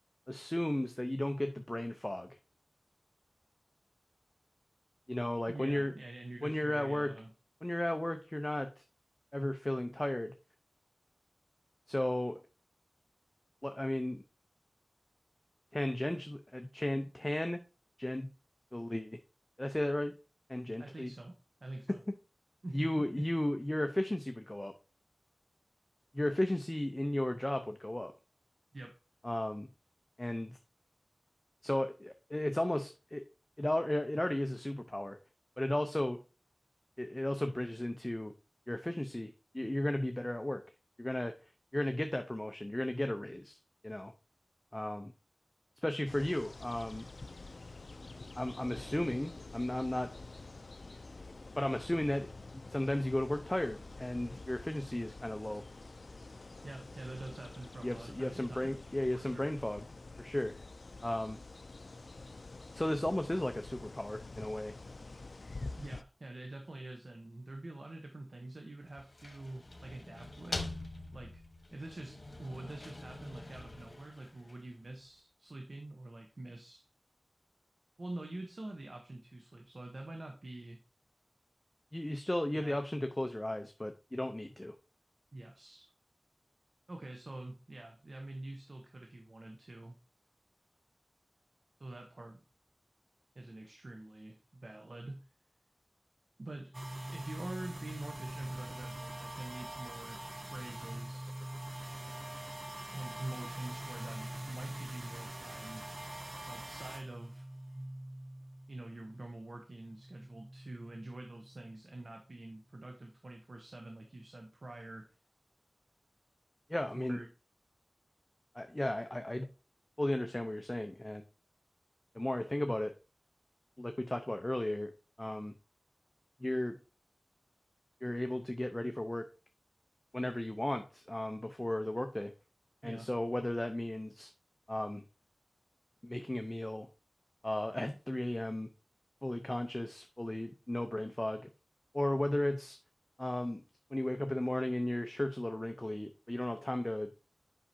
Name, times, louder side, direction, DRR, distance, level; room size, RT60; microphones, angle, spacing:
voice 1, 0.3-2.4 5.1-5.9 6.4-7.1 7.6-8.8 9.3-10.3 11.9-12.4 13.6-14.2 15.7-17.6 18.0-18.3 18.7-19.2 19.6-20.1 20.5-21.1 22.7-24.7 26.1-28.1 29.2-29.7 30.2-30.6 31.6-33.2 33.6-35.2 35.6-36.2 37.0-38.3 38.7-40.6 41.0-41.3 41.7-43.6 43.8-44.1 44.7-45.1 45.8-47.1 48.4-50.1 51.6-55.6 57.8-59.8 60.2-60.5 61.0-61.4 62.7-64.7 81.9-84.7 116.7-117.2 118.5-119.5 120.0-121.2 122.1-122.9 123.8-124.9 125.2-125.5 126.4-126.8 128.0-129.3 130.1-132.3 132.8-134.3 134.7-135.0 136.0-136.9 137.4-138.7 139.2-141.5 141.9-142.8 143.2-143.6 143.9-147.1, left 1 dB, 25° left, 6 dB, 0.6 m, -34 dB
voice 2, 5.5-7.3 20.8-21.3 21.6-22.0 22.6-23.3 28.7-28.9 56.6-58.8 59.1-59.5 65.8-70.6 71.1-71.4 71.7-76.9 78.0-80.8 82.6-82.8 85.3-85.9 86.9-89.9 91.8-92.4 93.3-95.3 96.4-96.7 97.1-101.4 102.9-105.8 106.5-107.5 108.7-115.1 116.9-117.3 132.8-133.1, right 2 dB, 85° right, 3 dB, 0.9 m, -46 dB
Birds wind leaf walking, 46.1-66.0, left 3 dB, 90° left, 0.4 m, -48 dB
sound 1, 68.8-74.9, left 2 dB, 70° left, 1.2 m, -45 dB
sound 2, 96.7-109.5 109.8-112.2, right 1 dB, 45° right, 0.5 m, -44 dB
7.6 x 5.6 x 2.7 m, 0.34 s
wide cardioid pair, 50°, 0 cm